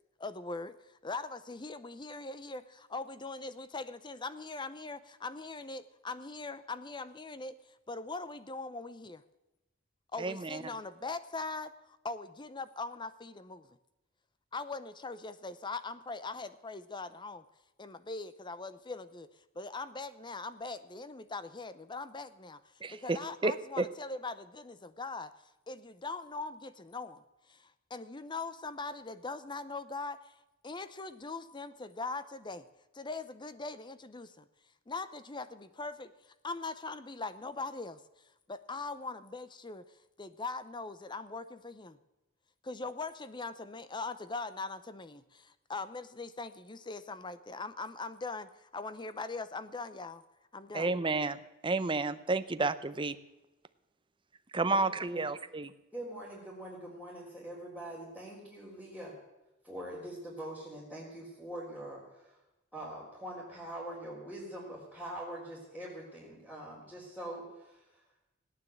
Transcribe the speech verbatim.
of the word. A lot of us are here, we hear, hear, hear. Oh, we're doing this, we're taking attendance. I'm here, I'm here, I'm hearing it, I'm here, I'm here, I'm hearing it. But what are we doing when we hear? Are Amen. we sitting on the backside, or we getting up on our feet and moving? I wasn't in church yesterday, so I, I'm pray. I had to praise God at home in my bed because I wasn't feeling good. But I'm back now. I'm back. The enemy thought he had me, but I'm back now because I, I just want to tell everybody the goodness of God. If you don't know him, get to know him. And if you know somebody that does not know God, introduce them to God today. Today is a good day to introduce them. Not that you have to be perfect. I'm not trying to be like nobody else, but I want to make sure that God knows that I'm working for him. Because your work should be unto man, uh, unto God, not unto man. Uh, Minister Denise, thank you. You said something right there. I'm, I'm, I'm done. I want to hear everybody else. I'm done, y'all. I'm done. Amen. Amen. Thank you, Doctor V. Come on, T L C. Good morning. Good morning. Good morning to everybody. Thank you, Leah, for this devotion, and thank you for your uh, point of power, your wisdom of power, just everything. Um, just so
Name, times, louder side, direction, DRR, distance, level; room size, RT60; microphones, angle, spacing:
voice 1, 0.2-7.6 7.9-9.2 10.1-13.7 14.5-17.4 17.8-19.3 19.5-22.6 22.9-25.3 25.7-27.2 27.5-30.3 30.6-32.7 32.9-34.5 34.9-36.1 36.4-38.0 38.5-39.9 40.2-42.0 42.6-50.2 50.5-50.9, left 3 dB, 25° left, 13 dB, 0.7 m, -41 dB
voice 2, 10.2-10.6 22.8-23.9 50.7-53.2 54.5-55.7, right 3 dB, 25° right, 12 dB, 0.7 m, -31 dB
voice 3, 54.7-55.3 55.9-59.2 59.6-62.3 62.7-67.8, right 1 dB, 5° left, -7 dB, 3.9 m, -43 dB
17.5 x 9.7 x 7.8 m, 0.98 s
head